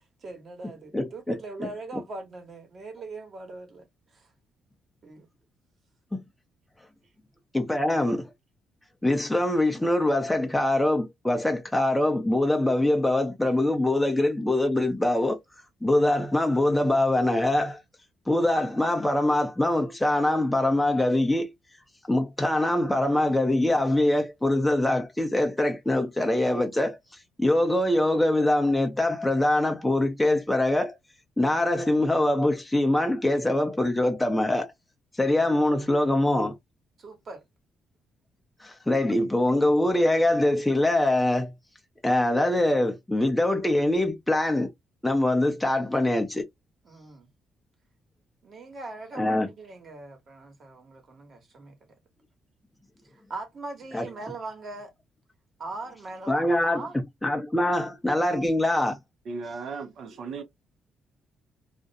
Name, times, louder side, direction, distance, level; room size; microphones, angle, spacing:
voice 1, 0.2-3.9 4.1-4.3 5.0-5.3 7.7-7.9 37.0-37.4 46.8-47.3 48.4-51.7 53.3-54.9 55.6-57.0, right 3 dB, 50° right, 1.2 m, -40 dB
voice 2, 0.9-1.7 7.5-8.2 9.0-15.4 15.8-17.8 18.3-21.5 22.1-27.0 27.4-31.0 31.4-34.7 35.2-36.5 38.6-41.5 42.0-44.7 45.0-46.4 49.2-49.5 53.9-54.0 56.3-56.9 57.2-59.0, left 1 dB, 10° left, 0.5 m, -23 dB
voice 3, 59.3-60.4, right 4 dB, 65° right, 0.7 m, -36 dB
2.4 x 2.1 x 2.7 m
cardioid pair, 90°, 0 cm